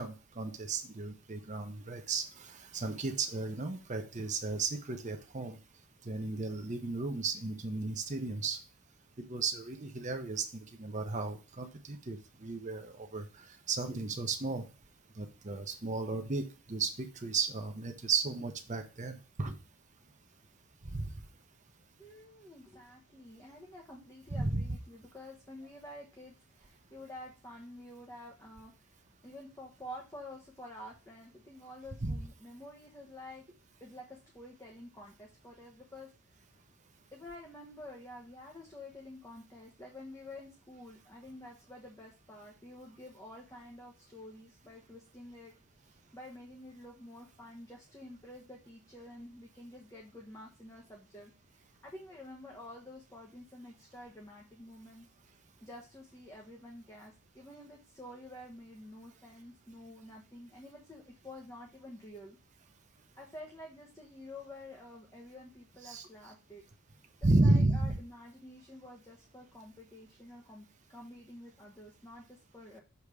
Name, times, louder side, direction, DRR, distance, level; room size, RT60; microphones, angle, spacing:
voice 1, 0.0-5.6 6.0-8.6 9.2-14.7 15.2-19.5 20.9-21.1 24.3-24.6 32.0-32.1 65.9-66.1 67.2-68.0, right 3 dB, 35° right, 6 dB, 0.7 m, -33 dB
voice 2, 22.0-33.4 33.8-36.5 37.1-55.1 55.6-62.4 63.1-66.6 67.2-72.8, left 1 dB, 15° left, -1 dB, 1.0 m, -50 dB
6.9 x 3.5 x 4.7 m, 0.31 s
head